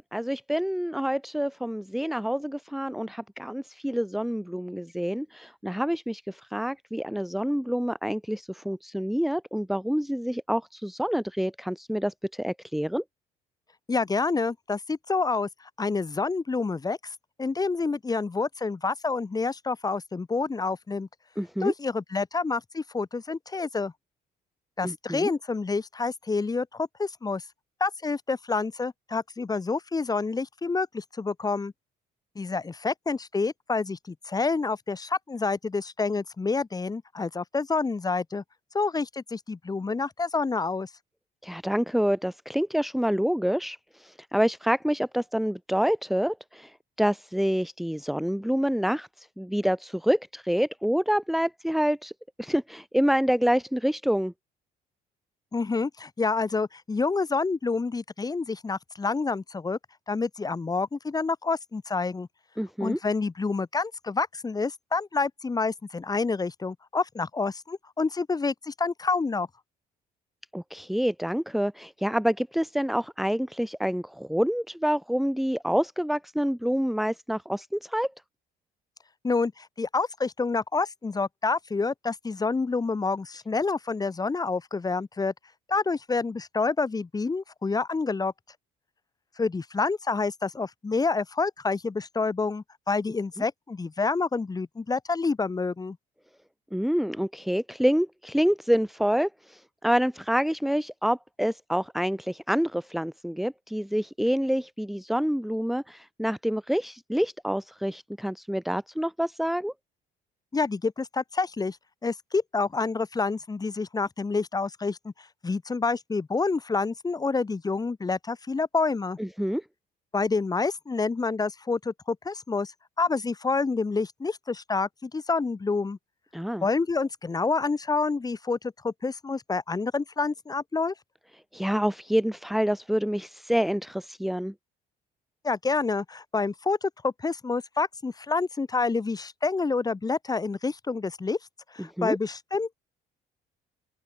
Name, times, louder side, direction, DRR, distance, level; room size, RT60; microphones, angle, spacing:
voice 1, 0.0-13.0 21.4-21.7 24.8-25.3 41.4-52.1 52.4-54.3 62.6-63.0 70.5-78.1 96.7-109.7 119.2-119.6 126.3-126.6 131.5-134.5 141.8-142.2, equal, ahead, 2.0 m, -27 dB
voice 2, 13.9-15.5 15.8-17.0 17.4-21.1 21.6-23.9 24.8-27.4 27.8-31.7 32.3-38.4 38.7-40.9 55.5-59.8 60.1-62.3 62.8-69.5 79.2-85.3 85.7-88.3 89.4-96.0 110.5-111.8 112.0-115.1 115.4-119.2 120.1-122.7 123.0-126.0 126.6-128.6 128.8-130.9 135.4-141.4 141.7-142.7, left 4 dB, 20° left, 4.7 m, -28 dB
open air
cardioid pair, 110°, 17 cm